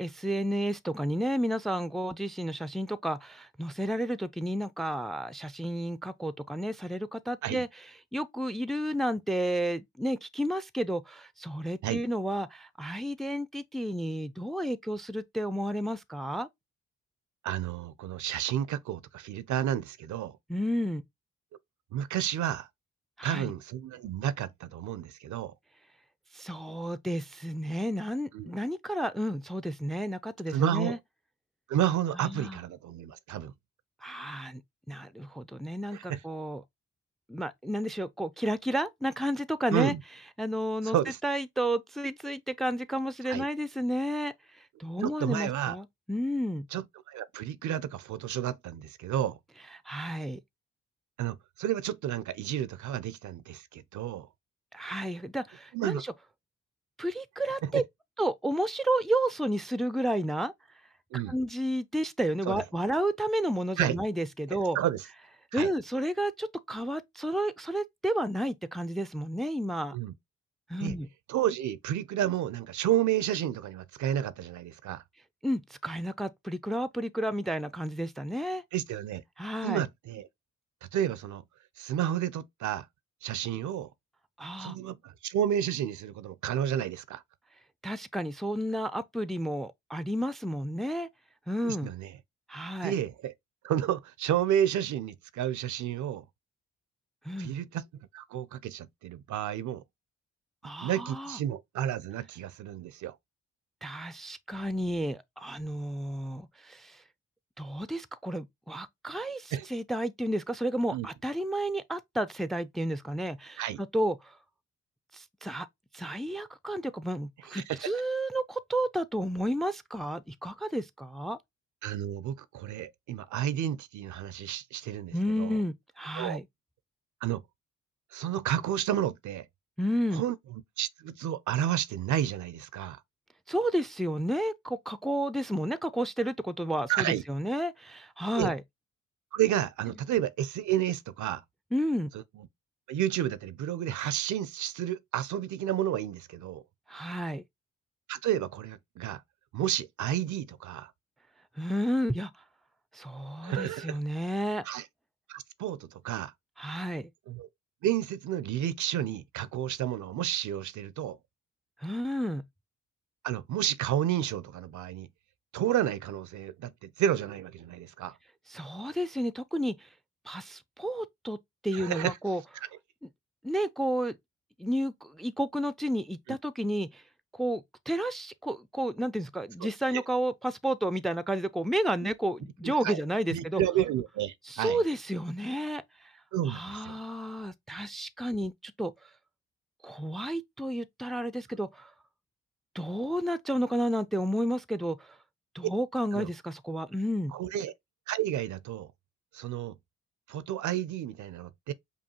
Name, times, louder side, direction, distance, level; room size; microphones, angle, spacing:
voice 1, 0.0-7.7 8.1-16.5 20.5-21.0 23.2-23.5 26.3-31.0 32.2-32.6 34.0-34.6 34.9-36.6 37.3-39.9 40.4-41.0 41.2-44.3 44.8-46.7 49.9-50.4 54.7-56.1 57.0-57.8 58.2-60.5 61.3-64.8 65.5-70.0 70.7-71.1 75.4-78.6 79.4-79.8 84.4-84.8 87.8-91.1 91.5-91.9 92.5-92.9 97.3-97.5 100.6-101.4 103.8-107.0 107.6-114.2 115.1-115.7 115.9-121.4 125.1-126.4 129.8-130.2 133.5-138.6 141.7-142.1 146.9-147.4 151.6-152.3 152.9-154.6 156.6-157.1 161.8-162.4 168.5-169.8 170.3-171.4 171.6-172.4 173.4-174.2 174.6-177.0 177.3-183.6 184.5-185.8 186.5-188.9 189.8-191.9 192.7-195.1 195.5-197.3, right 1 dB, ahead, 0.4 m, -31 dB
voice 2, 17.4-20.4 21.9-22.7 23.2-25.5 28.3-28.5 30.5-31.0 31.7-33.5 35.9-36.2 39.7-40.0 40.8-41.2 43.3-43.5 45.0-45.8 46.7-49.4 51.2-54.3 55.7-56.0 57.6-57.8 61.1-61.4 62.4-62.6 63.8-64.0 64.7-65.0 65.5-65.7 69.9-70.1 70.8-71.0 71.3-75.0 78.7-79.2 79.6-80.3 80.9-81.4 81.8-82.8 83.2-83.9 84.6-87.2 91.6-92.1 92.8-93.3 93.6-96.2 97.4-97.8 98.1-99.8 100.8-103.2 109.5-109.7 110.9-111.1 113.6-113.8 117.5-117.9 121.8-125.6 126.1-126.4 127.2-127.4 128.1-129.4 130.1-130.4 130.8-133.0 136.9-137.2 138.4-138.5 139.3-141.4 142.1-142.5 142.9-146.6 148.1-149.2 149.5-150.9 153.4-154.0 154.6-154.8 155.3-156.3 157.3-157.5 157.8-161.2 163.2-165.1 165.5-168.1 171.7-172.2 179.6-180.0 182.6-183.0 183.3-184.8 186.3-187.0 196.1-196.3 197.3-197.7 198.1-198.9 199.3-199.7 200.3-201.7, right 11 dB, 60° right, 0.5 m, -31 dB
5.4 x 2.3 x 2.9 m
hypercardioid pair, 45°, 33 cm